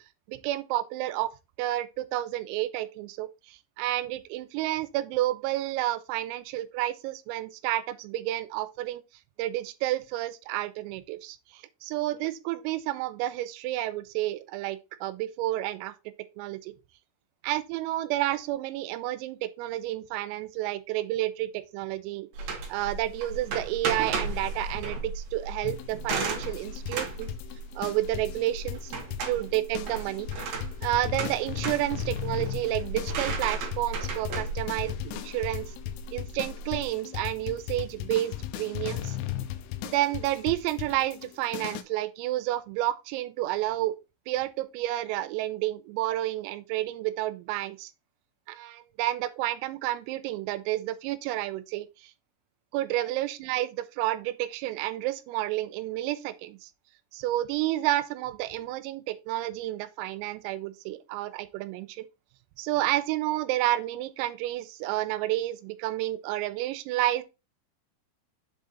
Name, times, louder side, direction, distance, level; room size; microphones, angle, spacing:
voice 1, 0.3-1.3 1.6-9.0 9.4-15.9 16.4-16.7 17.4-27.3 27.8-28.9 29.3-30.3 30.8-35.8 36.1-39.2 39.8-43.9 44.3-47.9 48.5-52.1 52.7-56.7 57.1-62.1 62.6-67.2, right 15 dB, 90° right, 3.3 m, -30 dB
sound 1, 22.3-36.8, right 3 dB, 60° right, 2.2 m, -35 dB
sound 2, 25.6-41.8, left 13 dB, 80° left, 2.8 m, -37 dB
7.5 x 3.7 x 4.0 m
omnidirectional pair, 5.9 m